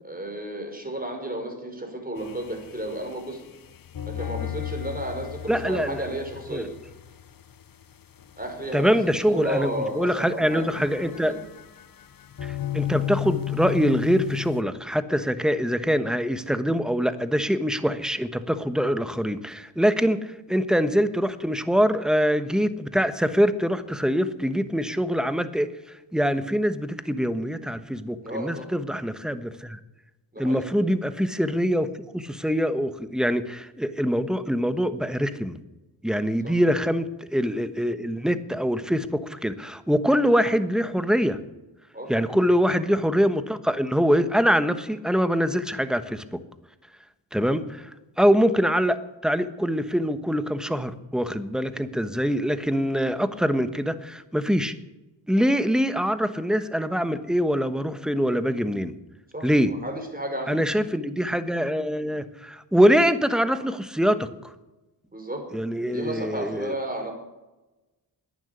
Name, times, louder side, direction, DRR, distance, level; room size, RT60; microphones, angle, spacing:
voice 1, 0.0-3.5 4.1-6.7 8.4-9.0 9.3-10.8 11.0-11.4 28.2-28.7 30.3-30.7 36.4-36.5 41.9-42.2 59.3-60.6 65.1-65.4 65.9-67.1, right 1 dB, 20° right, 2 dB, 5.4 m, -33 dB
sound 1, 2.2-14.6, left 13 dB, 50° left, 0.8 m, -35 dB
voice 2, 5.5-6.1 6.5-6.7 8.7-11.4 12.4-25.7 26.1-29.8 30.4-31.9 32.1-35.6 36.0-41.4 42.1-46.4 47.3-54.7 55.3-58.9 59.4-59.7 60.5-64.3 65.5-66.7, equal, ahead, 11 dB, 1.2 m, -24 dB
11.0 x 9.9 x 9.9 m, 1.1 s
cardioid pair, 60°, 45 cm